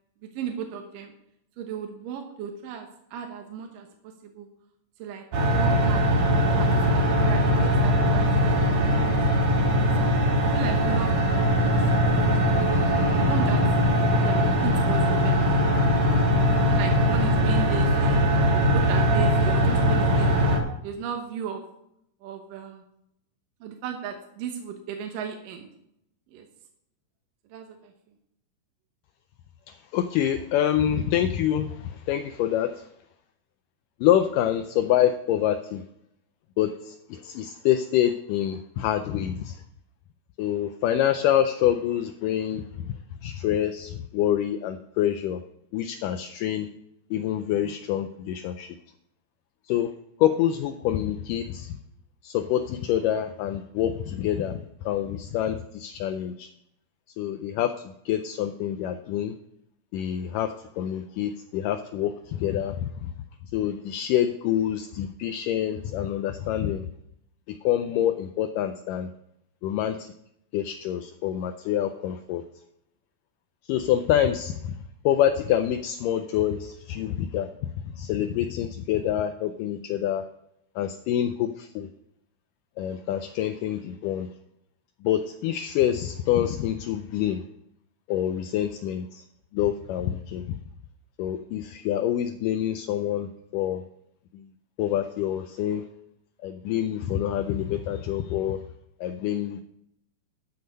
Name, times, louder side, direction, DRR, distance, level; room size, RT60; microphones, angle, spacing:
voice 1, 0.2-1.1 1.6-4.5 5.0-6.1 6.5-9.1 9.8-10.1 10.4-13.7 14.2-15.9 16.7-18.2 18.5-20.5 20.8-21.6 22.2-22.8 23.6-25.7 26.3-26.5 27.5-27.9, right 7 dB, 70° right, 3 dB, 2.6 m, -36 dB
sound 1, 5.3-20.6, equal, 55° right, 2.7 m, -21 dB
voice 2, 29.7-32.9 34.0-35.8 36.6-39.6 40.4-42.9 43.2-45.4 45.7-46.7 47.1-48.8 49.7-49.9 50.2-51.8 52.2-54.6 54.9-56.5 57.2-59.4 59.9-63.1 63.5-66.9 67.5-69.1 69.6-70.1 70.5-72.4 73.7-74.8 75.1-80.2 80.8-81.9 82.8-84.3 85.0-87.4 88.1-89.2 89.5-90.5 91.2-93.8 94.3-94.5 94.8-95.8 96.4-98.6 99.0-99.6, left 11 dB, 85° left, 9 dB, 1.9 m, -26 dB
13.0 x 6.8 x 5.3 m, 0.77 s
omnidirectional pair, 4.3 m